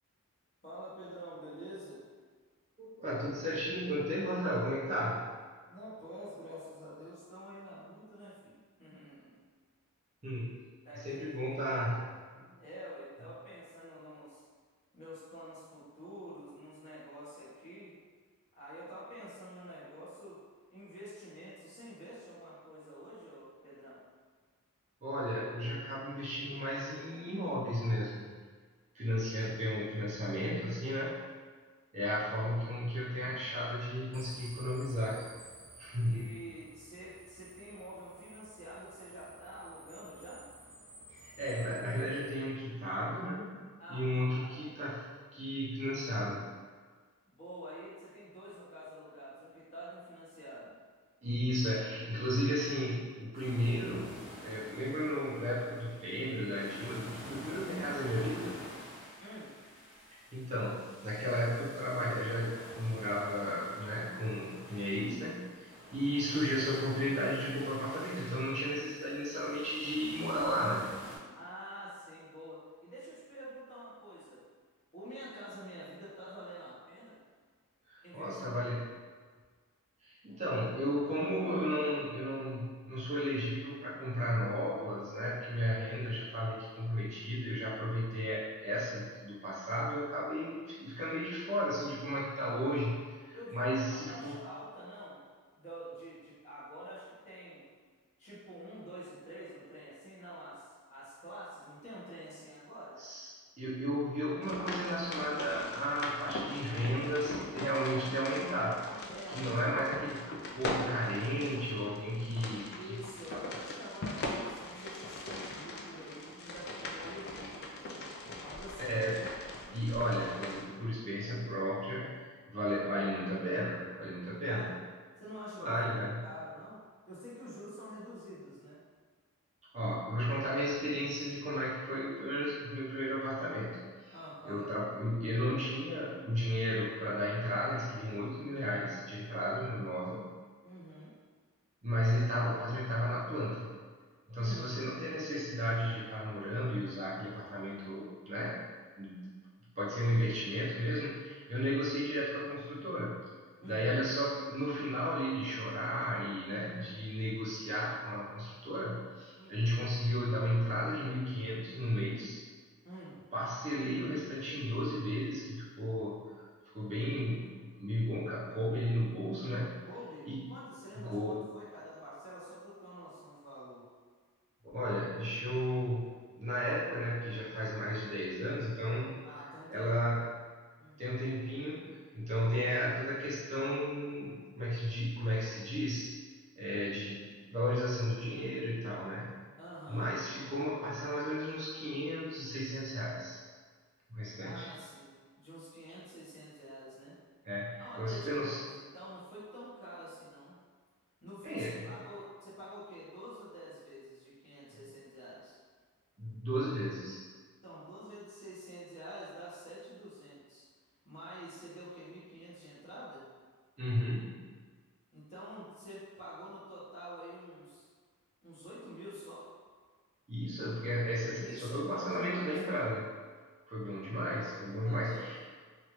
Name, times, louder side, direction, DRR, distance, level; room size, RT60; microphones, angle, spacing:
voice 1, 0.6-2.0 5.7-8.5 8.8-9.3 10.8-11.6 12.6-14.4 14.9-17.9 18.6-20.4 20.7-24.0 36.0-40.4 43.8-44.1 44.4-44.8 47.3-50.8 59.2-59.6 71.3-74.4 74.9-77.2 78.0-78.6 93.3-95.2 95.6-97.7 98.2-103.0 109.1-109.8 112.8-118.1 118.4-119.0 124.4-124.7 125.2-125.8 126.2-126.8 127.1-128.8 134.1-134.7 140.6-141.1 144.4-144.8 153.6-154.1 159.3-159.6 162.8-163.2 169.9-173.9 179.2-180.3 180.8-181.1 189.6-190.1 194.4-197.2 197.8-198.6 198.9-200.6 201.2-205.6 207.6-210.6 211.0-213.2 215.1-217.8 218.4-219.5 221.3-222.8 224.8-225.4, equal, 30° left, -9 dB, 1.1 m, -48 dB
voice 2, 2.8-5.3 10.2-10.6 10.9-12.5 25.0-28.3 28.9-31.2 31.9-35.2 35.8-36.3 41.1-43.6 43.9-45.0 45.3-46.5 51.2-58.6 60.3-70.9 77.9-79.0 80.0-94.4 103.0-103.3 103.6-113.0 113.3-113.4 118.8-119.4 119.7-124.7 125.6-126.2 129.7-134.1 134.4-140.3 141.8-143.7 144.3-148.6 149.0-149.3 149.8-153.2 153.6-162.4 163.3-166.5 166.7-169.8 170.3-170.5 171.0-171.4 174.7-179.3 179.7-180.4 181.0-186.1 186.6-189.4 189.9-193.4 194.1-194.7 197.4-198.6 201.4-201.8 206.2-207.2 213.8-214.5 220.3-223.0 223.7-225.4, equal, 30° right, -8 dB, 0.7 m, -34 dB
Bad Brakes, 34.1-42.3, right 2 dB, 75° right, 0.8 m, -55 dB
sound 1, 53.3-71.2, equal, ahead, 0.9 m, -49 dB
sound 2, 104.4-120.6, left 2 dB, 45° left, 0.3 m, -41 dB
3.2 x 2.5 x 3.0 m, 1.5 s
head